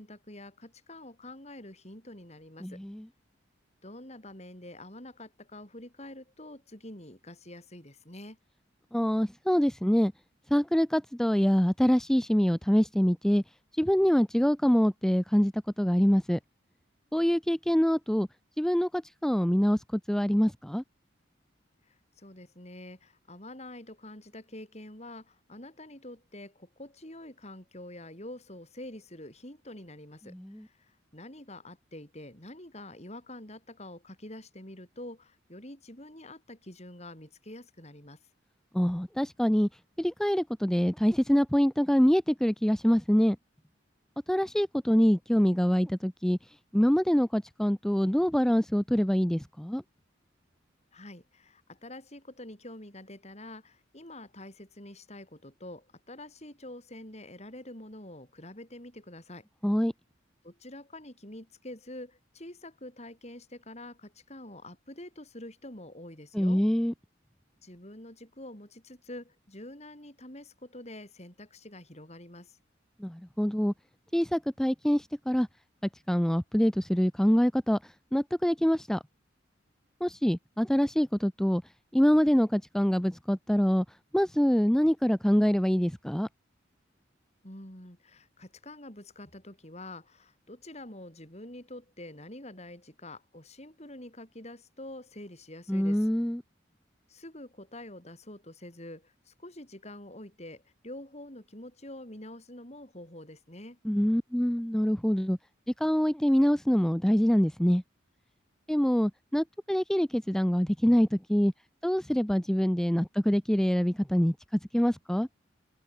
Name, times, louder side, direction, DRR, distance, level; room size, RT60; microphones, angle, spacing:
voice 1, 0.0-2.8 3.8-8.4 21.8-38.2 50.9-59.4 60.4-66.6 67.6-72.6 87.4-96.1 97.1-103.8, left 1 dB, 35° left, 6.4 m, -46 dB
voice 2, 2.6-3.0 8.9-10.1 10.5-13.4 13.7-16.4 17.1-18.3 18.6-20.8 30.3-30.6 38.7-39.7 40.0-43.4 44.3-49.8 59.6-59.9 66.3-66.9 73.0-73.7 74.1-75.5 76.1-79.0 80.0-81.6 81.9-83.9 84.1-86.3 95.7-96.4 103.8-105.4 105.8-107.8 108.7-111.5 111.8-115.3, equal, 5° left, 0.4 m, -25 dB
open air
head